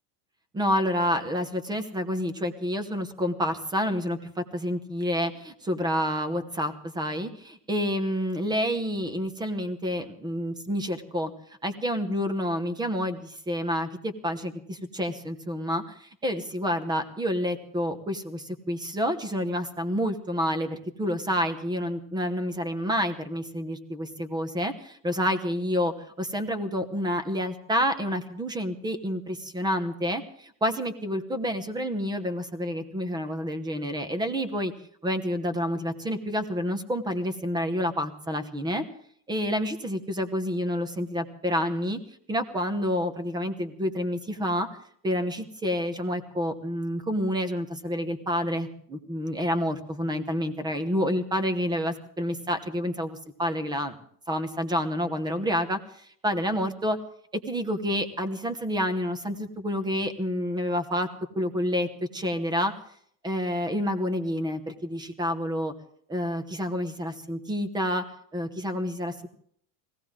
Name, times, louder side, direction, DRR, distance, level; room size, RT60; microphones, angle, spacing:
voice 1, 0.5-11.3 11.6-34.7 35.0-38.8 39.3-42.0 42.3-44.7 45.0-54.0 54.3-57.0 57.5-61.1 61.3-62.7 63.2-65.7 66.1-68.0 68.3-69.3, equal, 10° right, 9 dB, 1.0 m, -29 dB
21.5 x 16.5 x 3.7 m, 0.62 s
cardioid pair, 175°, 45 cm